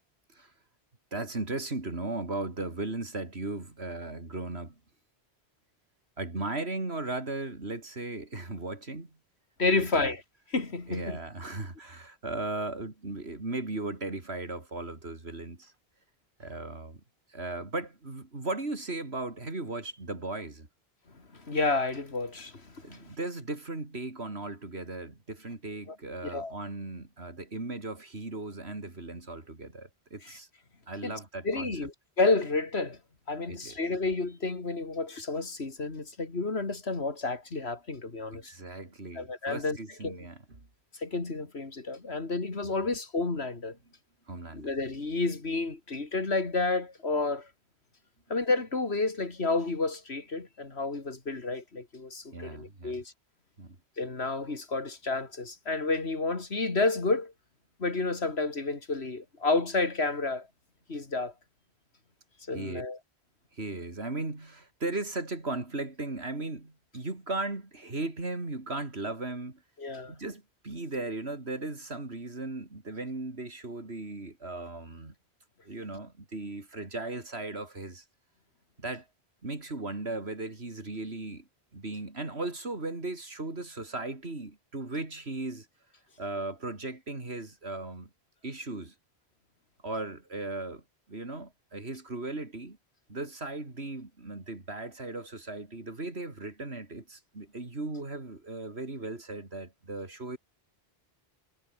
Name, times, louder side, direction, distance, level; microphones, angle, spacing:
voice 1, 1.1-4.8 6.2-9.2 9.7-10.1 10.9-15.7 16.4-17.0 17.3-20.7 22.8-30.5 30.9-31.7 33.5-33.8 38.3-40.7 44.3-44.7 52.3-53.0 53.6-53.8 62.5-62.8 63.5-69.6 70.1-75.1 75.6-78.0 78.8-79.1 79.4-81.5 81.7-85.7 86.2-88.1 88.4-88.9 89.8-90.8 91.1-92.8 93.1-100.4, right 2 dB, 80° right, 4.0 m, -37 dB
voice 2, 9.6-10.2 10.5-11.2 21.1-23.0 25.9-26.0 26.2-26.6 30.2-30.4 31.0-31.2 31.4-33.0 33.3-38.5 39.1-39.8 40.0-40.3 40.9-43.7 44.5-47.5 48.3-53.1 54.0-57.3 57.8-60.5 60.9-61.3 62.5-63.0 69.8-70.1, left 3 dB, 85° left, 3.1 m, -30 dB
omnidirectional pair, 1.1 m